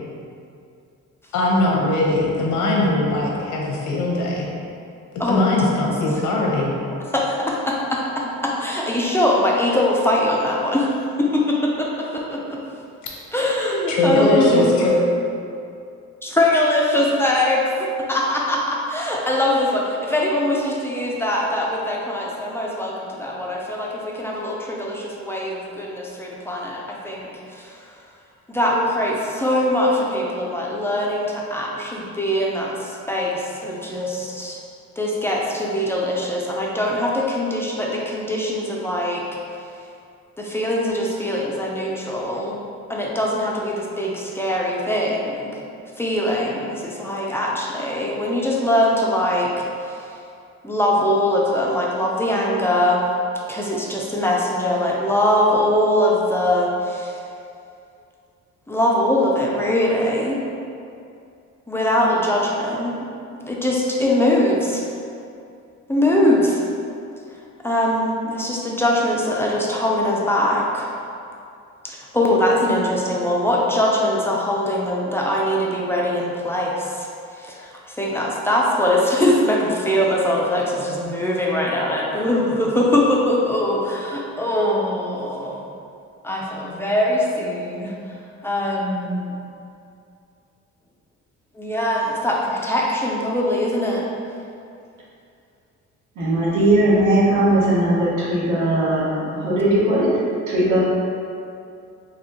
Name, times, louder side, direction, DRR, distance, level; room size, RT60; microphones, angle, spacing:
voice 1, 1.3-4.5 5.3-6.7 13.1-13.2 13.9-15.0, left 2 dB, 80° left, -2 dB, 0.8 m, -20 dB
voice 2, 5.2-5.5 7.1-12.6 13.3-14.8 16.2-17.7 18.1-27.8 28.5-34.6 35.0-39.2 40.4-42.6 42.9-45.6 46.0-49.5 49.8-49.9 50.6-53.0 53.5-57.1 58.7-60.4 61.7-63.1 63.4-64.8 65.9-66.6 67.6-70.9 71.9-77.1 77.4-85.6 86.2-87.9 88.4-89.3 91.6-94.1, left 1 dB, 10° left, -3 dB, 0.3 m, -22 dB
voice 3, 96.2-100.1 100.5-100.8, right 1 dB, 85° right, -7 dB, 1.1 m, -18 dB
4.3 x 2.7 x 2.7 m, 2.5 s
cardioid pair, 155°, 29 cm